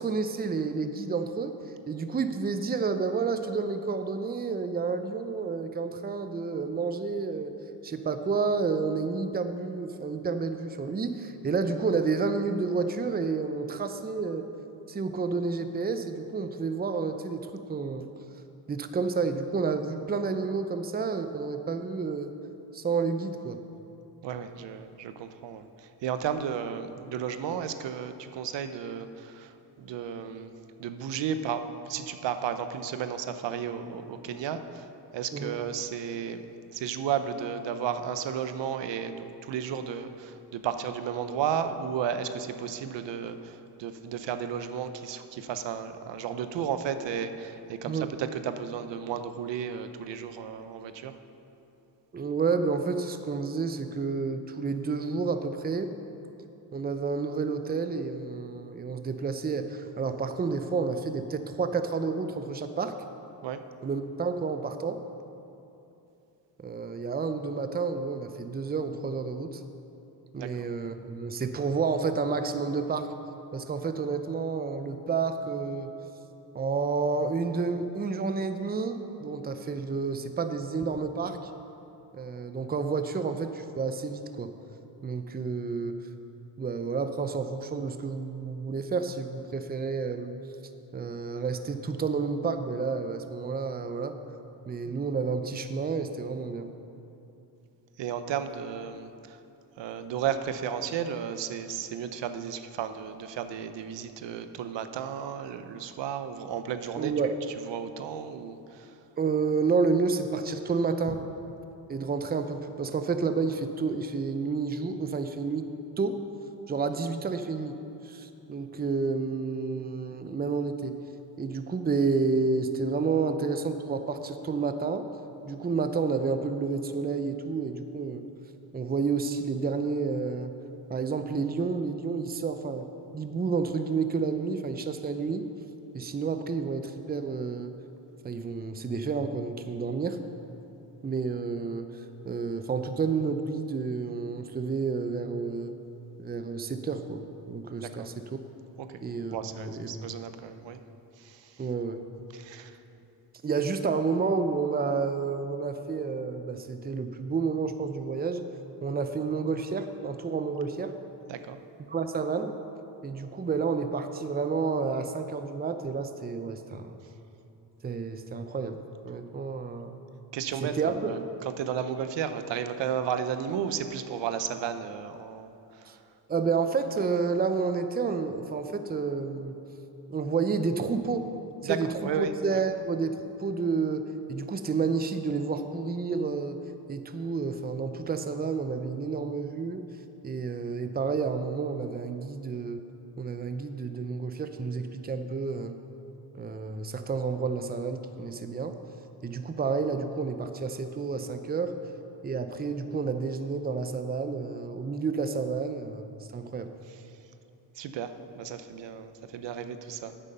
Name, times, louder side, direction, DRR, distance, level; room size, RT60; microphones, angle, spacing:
voice 1, 0.0-1.5 1.9-7.5 7.8-14.5 14.9-18.1 18.7-22.3 22.7-23.6 35.3-35.6 47.9-48.1 52.1-55.9 56.7-62.9 63.8-65.0 66.6-69.6 70.3-73.1 73.5-75.9 76.5-81.5 82.1-84.5 85.0-86.0 86.6-90.3 90.9-94.2 94.7-96.7 107.0-107.3 109.2-111.2 111.9-115.7 116.0-116.2 116.7-117.7 118.0-120.9 121.4-125.0 125.4-128.2 128.7-130.5 130.9-132.9 133.1-135.4 135.9-137.7 138.2-140.2 141.0-145.7 146.2-148.4 149.0-149.9 151.6-152.0 153.4-158.4 158.8-160.9 161.9-162.5 163.0-167.0 167.8-170.0 170.6-170.9 175.9-176.0 176.3-179.5 180.1-181.3 181.6-183.1 183.4-186.6 186.9-189.8 190.2-192.8 193.2-195.8 196.4-198.8 199.2-201.7 202.2-206.7, right 4 dB, 20° right, 9 dB, 0.6 m, -30 dB
voice 2, 24.2-30.5 30.8-34.9 35.1-36.4 36.7-51.2 63.4-63.6 70.3-70.5 98.0-99.4 99.8-107.1 107.7-108.9 111.1-111.2 147.8-148.1 148.8-149.0 149.3-150.8 151.2-151.6 152.3-152.8 161.3-161.6 170.3-175.8 181.6-182.6 207.8-210.1, right 8 dB, 75° right, 10 dB, 0.7 m, -33 dB
9.2 x 8.2 x 5.4 m, 2.8 s
cardioid pair, 75°, 44 cm